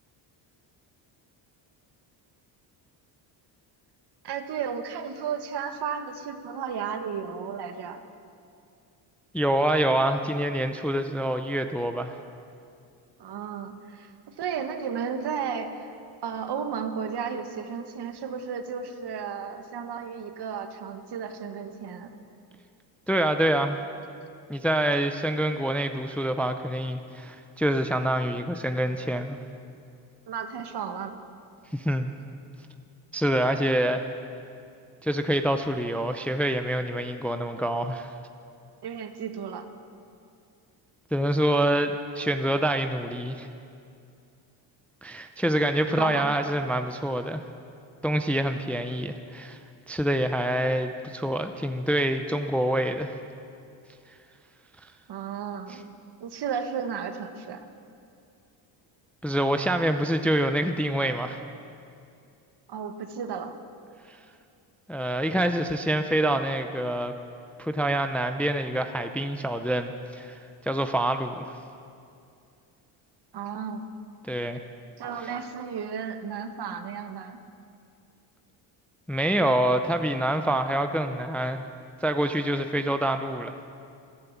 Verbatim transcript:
哎，对，我看你朋友圈发你去葡萄牙旅游来着。有啊有啊，今年年初的时候一月多吧。啊，对，那你们在呃欧盟国家有学生签，是不是就是相当于一个长期的申根签？对啊对啊，你在申根国内读书的话，肯定就是相当于一个申根签了。那太爽了。是的，而且就是可以到处旅游，学费也没有你们英国那么高。有点嫉妒了。只能说选择大于努力。确实感觉葡萄牙还是蛮不错的，东西也很便宜，吃的也还不错，挺对中国味的。嗯，你去的是哪个城市？不是，我下面不是就有那个定位吗？哦，我不记得了。呃，一开始是先飞到那个葡萄牙南边的一个海滨小镇，叫做法鲁。哦，对，就类似于南法那样的。没有，它比南法还要更南，再过去就是非洲大陆了。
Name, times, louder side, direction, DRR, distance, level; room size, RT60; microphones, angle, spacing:
voice 1, 4.2-8.0 13.2-15.9 16.2-22.1 30.3-31.2 38.8-39.7 46.0-46.3 55.1-55.8 56.2-57.7 62.7-63.6 73.3-73.9 75.0-77.4, right 7 dB, 55° right, 8 dB, 1.4 m, -33 dB
voice 2, 9.3-12.2 23.1-23.8 24.5-29.4 31.7-32.1 33.1-34.0 35.0-38.1 41.1-43.5 45.0-47.4 48.0-49.6 49.9-53.2 59.2-61.4 64.1-64.2 64.9-67.1 67.6-71.6 74.3-74.6 79.1-81.7 82.0-83.5, right 1 dB, 5° left, 7 dB, 0.5 m, -26 dB
15.0 x 11.0 x 7.2 m, 2.5 s
cardioid pair, 90°, 49 cm